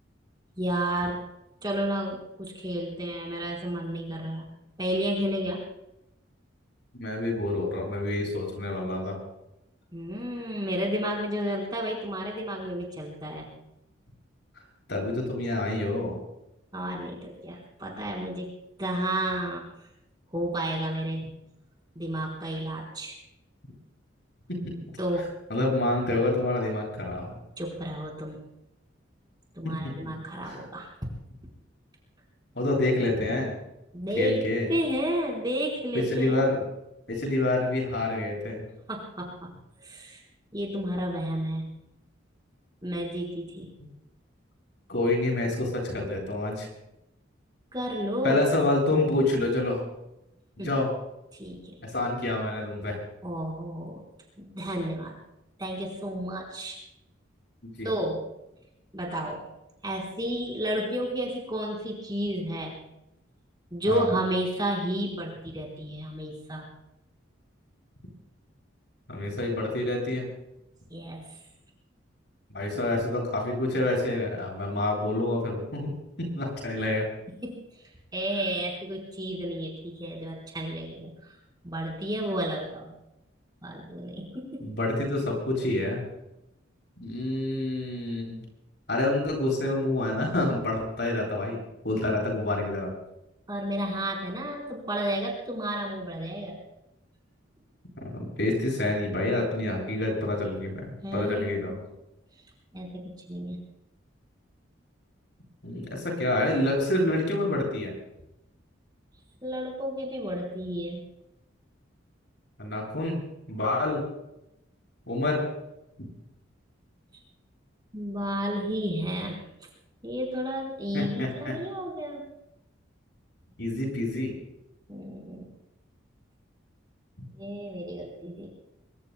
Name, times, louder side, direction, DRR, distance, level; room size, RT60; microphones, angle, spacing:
voice 1, 0.6-1.2 1.6-4.4 4.8-5.6 9.9-13.5 16.7-18.5 18.8-19.7 20.3-21.3 21.9-23.2 25.0-25.3 27.6-28.4 29.5-31.1 33.9-34.4 34.7-36.6 38.9-39.5 39.8-40.2 40.5-41.7 42.8-43.7 47.7-48.4 50.6-50.7 51.3-51.8 53.2-54.0 54.4-55.1 55.6-56.8 57.8-58.2 58.9-59.4 59.8-62.8 63.7-66.7 70.9-71.4 76.2-76.3 77.4-81.1 81.6-82.9 83.6-84.7 93.5-96.6 101.0-101.8 102.7-103.6 109.4-111.0 117.9-119.4 120.0-122.2 124.9-125.5 127.4-128.5, equal, 20° right, -2 dB, 4.5 m, -31 dB
voice 2, 7.0-9.2 14.9-16.2 24.5-24.7 25.5-27.4 29.8-29.9 30.4-30.5 32.5-33.5 34.1-34.7 36.1-36.6 37.1-38.6 44.9-46.7 48.2-49.8 50.6-50.9 51.9-53.0 57.6-57.9 63.9-64.1 69.1-70.3 72.5-75.9 76.2-77.1 84.6-86.0 87.0-88.4 88.9-92.9 98.0-100.7 101.1-101.8 105.6-107.9 112.6-113.2 113.5-114.0 115.1-115.4 116.0-116.1 120.9-121.5 123.6-124.3 127.2-127.3, left 2 dB, 60° left, -1 dB, 7.9 m, -27 dB
24.5 x 24.5 x 2.3 m, 0.86 s
head